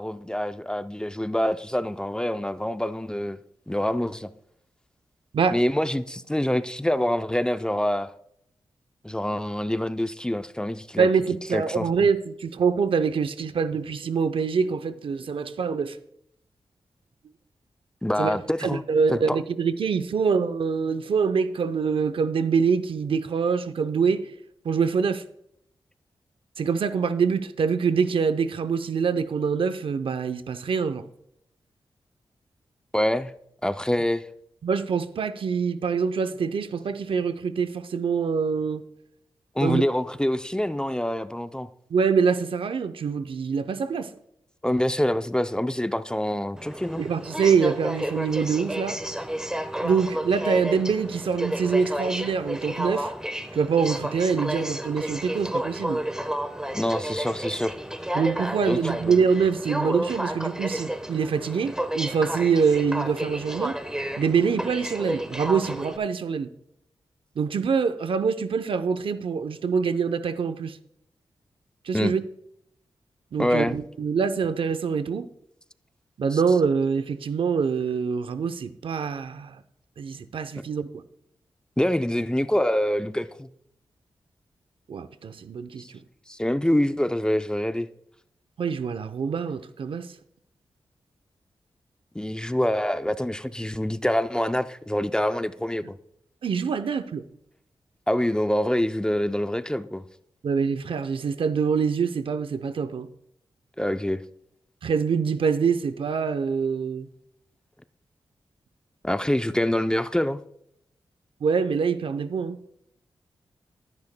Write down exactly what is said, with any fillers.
revenir à, à bien jouer bas, tout ça. Donc en vrai, on n'a vraiment pas besoin de, de Ramos là. Bah, Mais moi, j'ai, tu sais, j'aurais kiffé avoir un vrai neuf, genre, euh, genre un Lewandowski ou un truc comme ça qui ouais, mais claque, qui c'est claque ça. en vrai, tu te rends compte avec euh, ce qui se passe depuis six mois au P S G qu'en fait, euh, ça matche pas un neuf. Ça match Bah, pas. peut-être, hein, Euh, peut-être Avec pas. Enrique, il faut un, il faut un mec comme, euh, comme Dembélé qui décroche ou comme Doué pour jouer faux neuf. C'est comme ça qu'on marque des buts. T'as vu que dès qu'il y a, dès que Ramos il est là, dès qu'on a un neuf, euh, bah il se passe rien, genre. Ouais. Après, Moi, je pense pas qu'il, par exemple, tu vois, cet été, je pense pas qu'il faille recruter forcément un, on un- voulait recruter Osimhen, non, il y a, il y a pas longtemps. Ouais, mais là, ça sert à rien. Tu, le- il a pas sa place. Oh, bien sûr, il a passé pas. En plus, il est parti en Turquie, Il est non? parti, ça y est, il a perdu son niveau de ouf, là. Donc là, t'as Dembélé qui sort d'une saison extraordinaire en tant que neuf. Tu vas pas en recruter un et lui dire retourner sur le techno, c'est pas possible. Non, c'est sûr, c'est sûr. Donc pourquoi Et tu- Dembélé en neuf, c'est une bonne option parce que du coup, si il est fatigué, ou enfin, si euh, il doit faire un changement, Dembélé, il peut aller sur l'aile. Ramos, il pourra pas aller sur l'aile. Donc tu peux, Ramos, tu peux le faire rentrer pour justement gagner un attaquant en plus. Tu vois ce que je veux Hmm. dire? Donc euh, Ouais. là, c'est intéressant et tout. Maintenant, euh, effectivement, euh, Ramos, c'est pas, vas-y, c'est pas suffisant, quoi. D'ailleurs, il est devenu quoi, euh, Lukaku? Ouah, putain, c'est une bonne question. Je sais même plus où il joue. Attends, je vais, je vais regarder. Je crois qu'il joue à la Roma, un truc comme ça. Il joue à. Bah, attends, mais je crois qu'il joue littéralement à Naples. Genre littéralement les premiers, quoi. Ah, il joue à Naples. Ah oui, donc en vrai, il joue dans, dans le vrai club, quoi. Non, mais les frères, j'ai ces stats devant les yeux, c'est pas, c'est pas top, hein. Ah, ok. treize buts, dix passes D, c'est pas. euh, Après, il joue quand même dans le meilleur club, hein. Ouais, mais là, ils perdent des points, hein.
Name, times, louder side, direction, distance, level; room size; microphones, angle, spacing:
voice 1, 0.0-3.4 3.7-4.3 5.5-8.1 9.0-11.1 11.5-11.9 18.0-18.8 19.1-19.4 32.9-33.3 33.6-34.3 39.6-41.7 44.6-47.0 56.7-57.8 58.7-59.1 71.9-72.1 73.4-73.8 76.3-76.4 81.8-83.5 85.8-85.9 86.3-87.9 92.1-96.0 98.1-100.0 103.8-104.2 109.0-110.4, left 1 dB, 10° left, 0.5 m, -25 dB
voice 2, 11.0-16.0 18.2-18.3 18.6-24.2 24.6-25.2 26.6-31.0 34.6-38.8 39.6-39.8 41.9-44.1 47.0-49.0 49.8-53.1 53.5-56.0 58.1-63.8 64.2-66.5 67.4-70.8 71.9-72.2 73.3-75.3 76.2-79.6 80.0-80.9 84.9-85.8 88.6-90.1 96.4-97.2 100.4-103.1 104.8-107.1 111.4-112.6, right 6 dB, 70° right, 0.7 m, -25 dB
Aircraft, 46.6-66.0, right 1 dB, 5° right, 1.1 m, -31 dB
12.5 x 10.5 x 2.2 m
cardioid pair, 60°, 9 cm